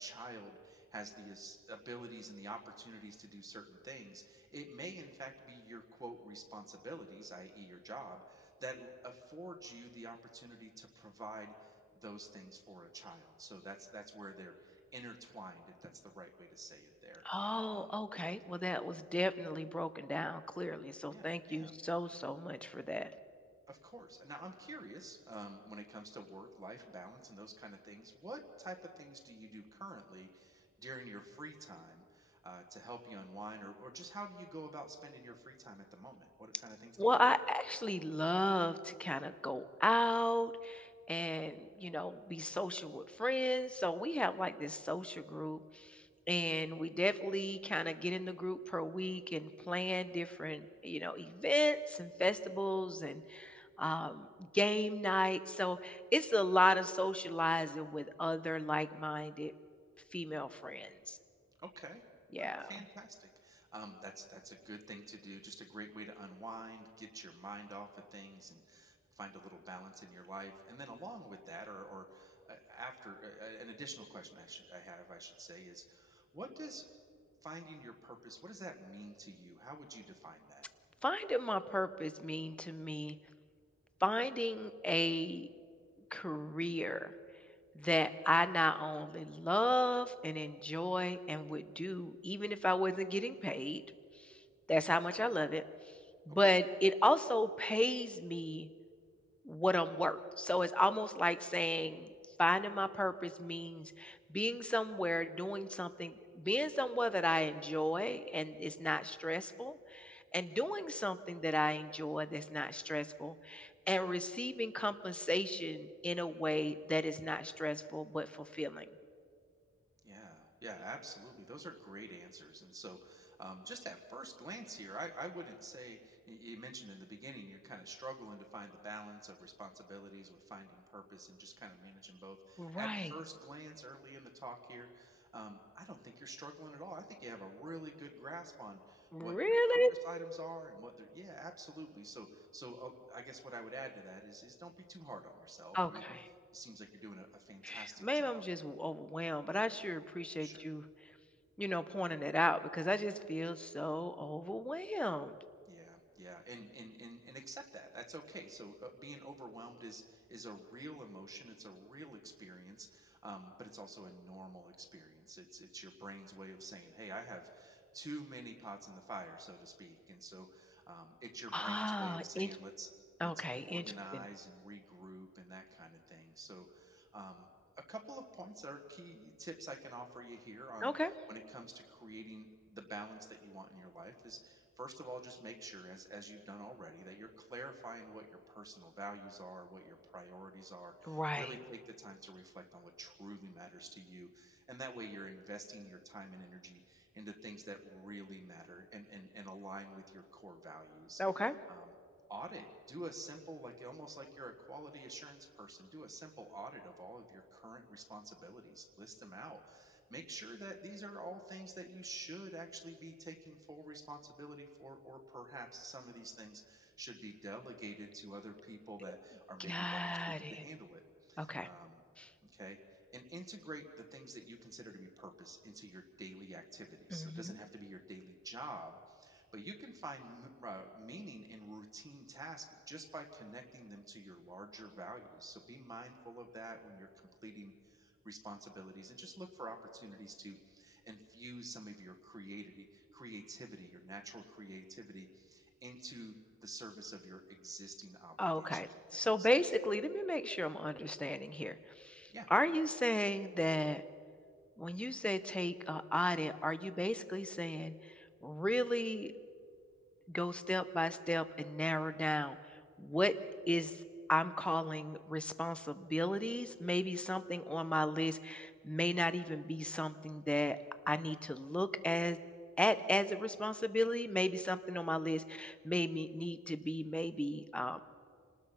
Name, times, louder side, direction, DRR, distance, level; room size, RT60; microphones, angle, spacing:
voice 1, 0.0-18.0 21.1-21.7 23.7-37.1 61.6-62.0 62.4-76.8 77.4-80.7 96.4-96.6 120.0-146.0 146.5-148.4 150.4-150.6 155.7-172.9 173.2-173.3 173.7-177.5 177.8-180.9 181.3-201.2 201.7-201.9 202.3-222.0 222.4-237.1 237.4-246.3 246.6-248.8 249.4-249.5 252.3-252.5, right 1 dB, 15° right, 4 dB, 1.5 m, -49 dB
voice 2, 17.2-23.1 37.0-59.6 60.1-61.2 62.3-62.7 81.0-83.2 84.0-85.5 86.1-87.1 87.7-93.8 94.2-94.3 94.7-95.6 96.3-98.7 99.4-118.9 132.6-133.1 139.1-139.9 145.7-146.3 147.6-150.8 151.6-155.3 171.5-172.5 173.2-173.8 174.1-174.2 180.8-181.1 191.1-191.5 201.2-201.5 219.6-220.6 221.4-221.7 222.2-222.3 227.1-227.6 248.4-254.0 254.8-259.3 260.3-263.3 263.7-264.0 264.3-270.8 271.1-272.4 272.8-278.0, left 1 dB, 5° left, 12 dB, 0.7 m, -35 dB
27.5 x 19.5 x 5.8 m, 2.2 s
head